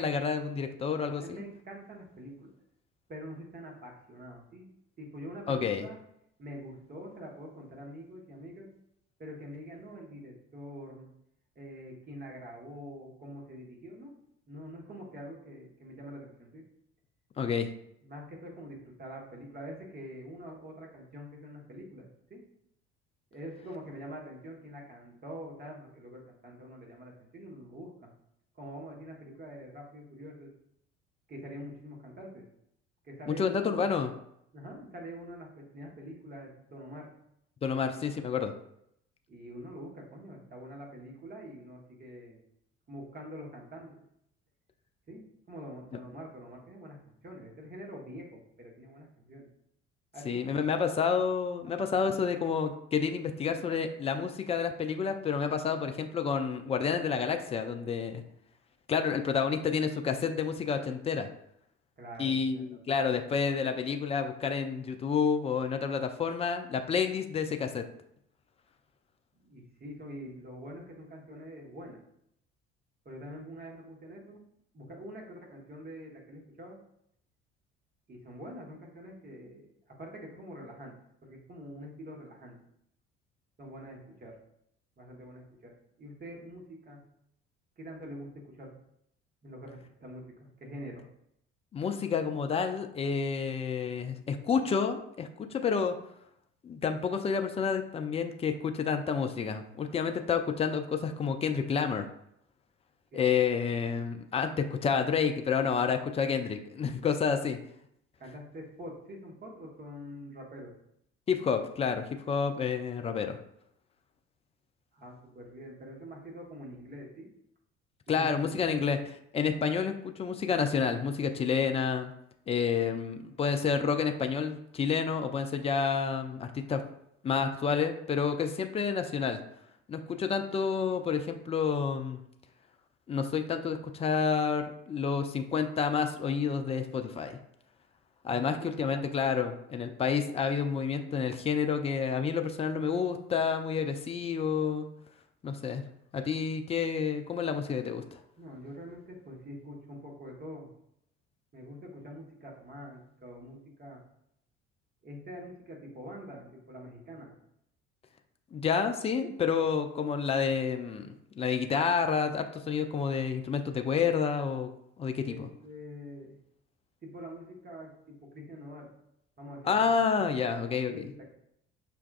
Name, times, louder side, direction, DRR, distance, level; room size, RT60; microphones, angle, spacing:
voice 1, 0.0-1.4 5.5-5.8 17.4-17.7 33.3-34.1 37.6-38.5 50.3-58.2 58.9-61.3 62.2-67.8 91.7-95.9 96.6-102.1 103.1-107.6 111.3-113.4 118.1-119.0 119.3-122.1 122.5-126.8 127.2-129.4 129.9-132.2 133.1-137.4 138.2-144.9 145.4-145.8 146.1-148.2 158.5-164.7 165.0-165.5 169.6-171.1, left 6 dB, 20° left, 6 dB, 0.3 m, -29 dB
voice 2, 1.2-2.5 3.1-4.7 5.0-6.0 6.4-8.7 9.2-11.1 11.5-14.1 14.5-16.6 18.0-22.4 23.3-28.1 28.5-30.5 31.3-32.5 33.0-33.9 34.5-37.1 38.1-38.3 39.3-42.4 42.9-44.0 45.1-49.5 50.1-50.9 51.6-51.8 52.0-52.3 62.0-62.8 69.4-72.0 73.0-74.4 74.7-76.8 78.1-81.0 81.2-82.6 83.6-84.4 85.0-87.0 87.8-88.8 89.4-91.1 103.1-103.3 103.9-104.1 108.2-110.7 114.9-117.3 118.1-118.8 138.2-139.1 139.9-140.1 148.4-150.7 151.5-154.0 155.0-157.4 165.2-166.3 167.0-168.9 169.4-171.3, equal, 30° right, -1 dB, 1.1 m, -45 dB
5.9 x 2.2 x 2.3 m, 0.74 s
figure-of-eight pair, 60°, 33 cm